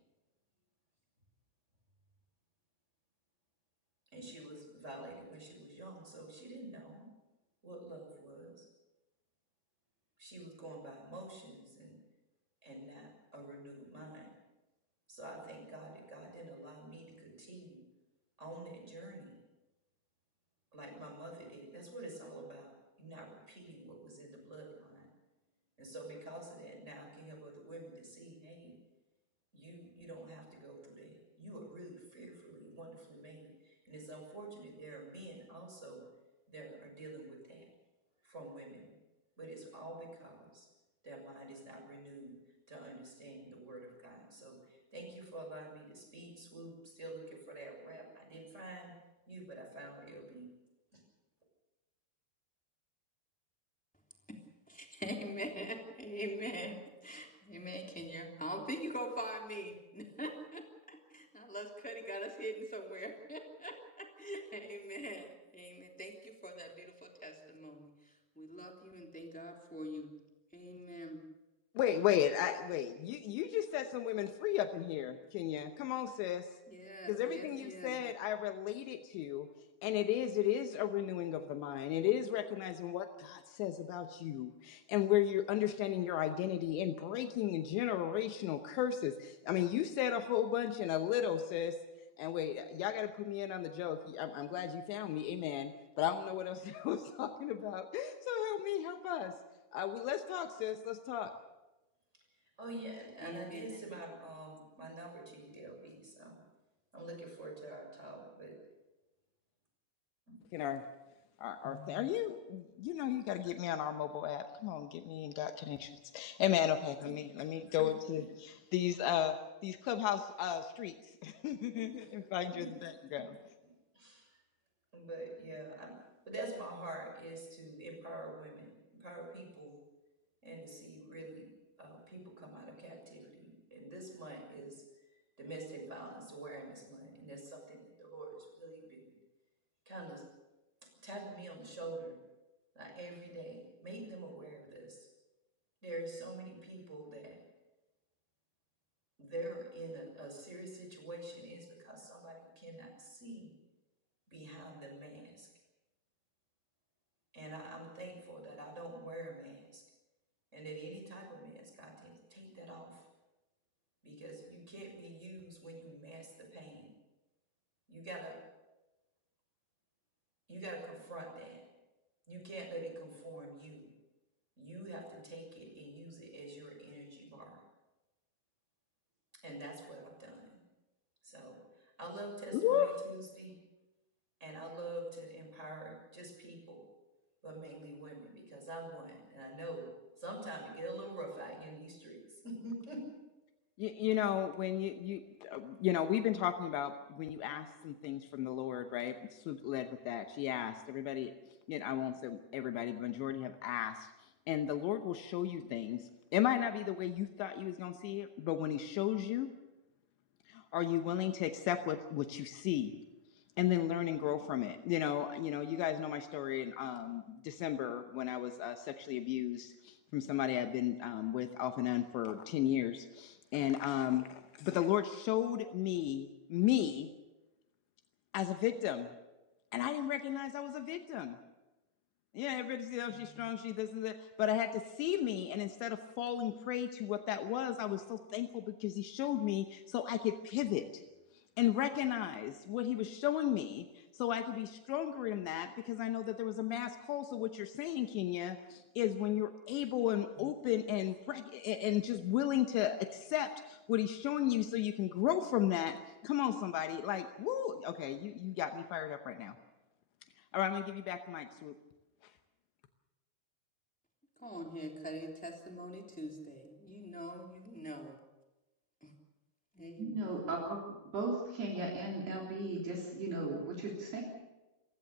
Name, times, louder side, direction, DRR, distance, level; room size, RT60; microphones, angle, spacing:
voice 1, 4.1-7.1 7.6-8.7 10.2-12.0 12.6-14.3 15.1-17.8 18.4-19.4 20.7-22.7 23.0-25.1 25.8-28.7 29.5-36.0 36.5-37.7 38.2-38.9 39.4-40.7 41.0-42.3 42.7-48.9 49.3-50.5 50.9-51.0 102.6-106.4 106.9-108.5 110.3-110.4 117.0-117.1 117.8-117.9 121.7-122.1 122.5-122.7 123.2-123.3 123.9-124.3 124.9-125.9 126.2-128.7 129.0-129.8 130.4-131.5 131.8-134.8 135.4-139.1 139.9-140.2 141.0-142.2 142.7-145.1 145.8-147.4 149.2-153.5 154.3-155.5 157.3-159.8 160.5-163.1 164.0-166.9 167.9-168.4 170.5-171.6 172.3-173.9 174.6-177.6 179.4-180.6 181.2-183.5 184.4-186.8 187.4-189.9 190.2-193.0, right 2 dB, 15° right, 2 dB, 6.7 m, -47 dB
voice 2, 54.7-70.1 70.5-71.2 76.7-77.9 103.2-103.8 264.4-268.2 269.0-269.1 269.7-270.1, equal, ahead, 1 dB, 2.3 m, -44 dB
voice 3, 71.8-76.5 77.1-79.5 79.8-91.8 92.2-99.4 99.7-101.3 110.5-110.8 111.4-119.4 119.6-123.3 182.5-182.9 193.8-201.3 201.7-204.1 204.5-209.5 210.5-212.9 213.6-227.1 228.3-229.1 229.7-231.4 232.3-241.0 241.6-256.0 256.2-259.6 260.5-261.7, left 12 dB, 85° left, 7 dB, 3.3 m, -34 dB
voice 4, 270.0-274.2, right 2 dB, 65° right, -2 dB, 5.5 m, -37 dB
28.5 x 16.0 x 6.8 m, 1.0 s
omnidirectional pair, 5.0 m